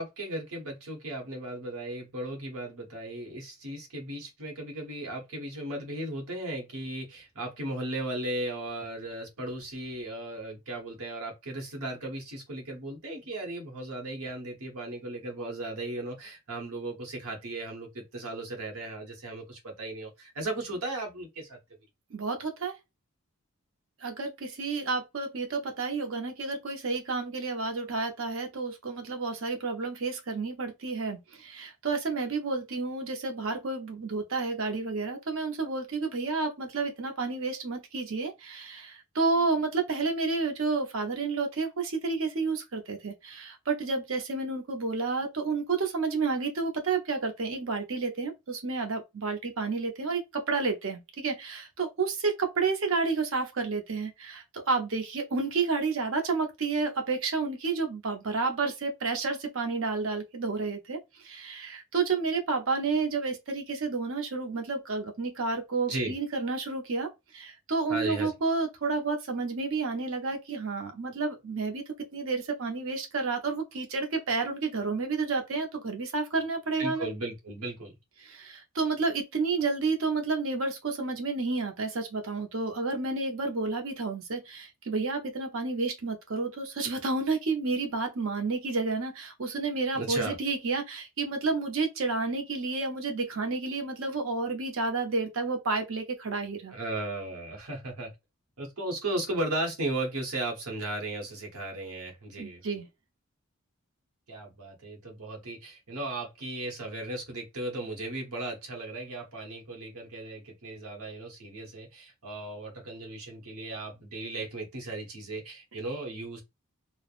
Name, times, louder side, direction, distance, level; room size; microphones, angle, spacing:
voice 1, 0.0-21.6 65.9-66.1 67.9-68.3 76.8-78.0 90.0-90.4 96.7-98.1 98.6-102.6 104.3-116.4, right 2 dB, 85° right, 1.0 m, -36 dB
voice 2, 22.1-22.7 24.0-71.8 72.1-77.1 78.2-96.7 102.4-102.8, right 4 dB, 65° right, 0.7 m, -30 dB
3.3 x 2.0 x 2.4 m
head